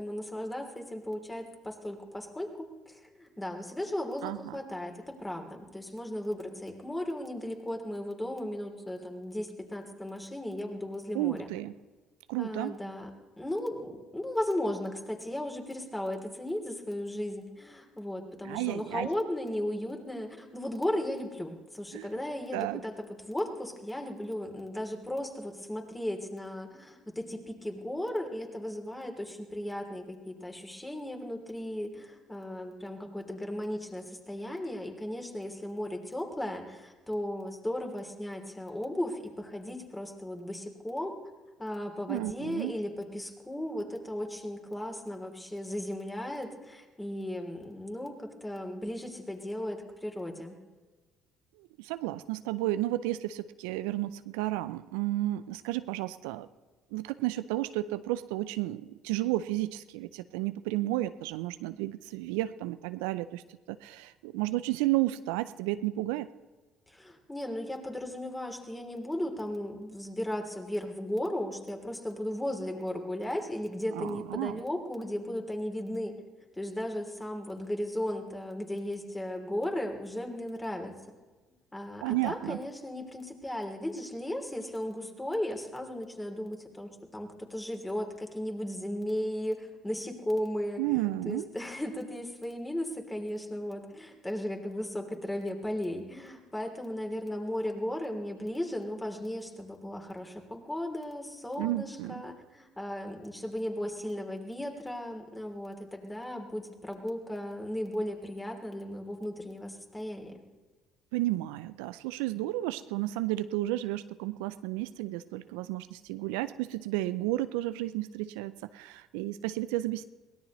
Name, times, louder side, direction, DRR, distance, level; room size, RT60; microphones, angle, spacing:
voice 1, 0.0-11.5 12.4-13.1 13.4-41.2 41.6-50.5 66.9-76.2 76.6-80.9 81.7-90.8 91.2-110.4, left 1 dB, 15° left, 3 dB, 3.1 m, -36 dB
voice 2, 4.2-4.6 11.1-11.7 12.3-12.7 18.4-19.1 21.9-22.1 22.5-22.8 42.1-42.8 51.6-56.5 56.9-63.4 63.7-66.3 73.9-74.6 82.0-82.6 90.8-91.5 101.6-102.2 111.1-120.0, right 16 dB, 75° right, 13 dB, 0.4 m, -32 dB
23.0 x 17.5 x 3.1 m, 1.3 s
hypercardioid pair, 55°, 0 cm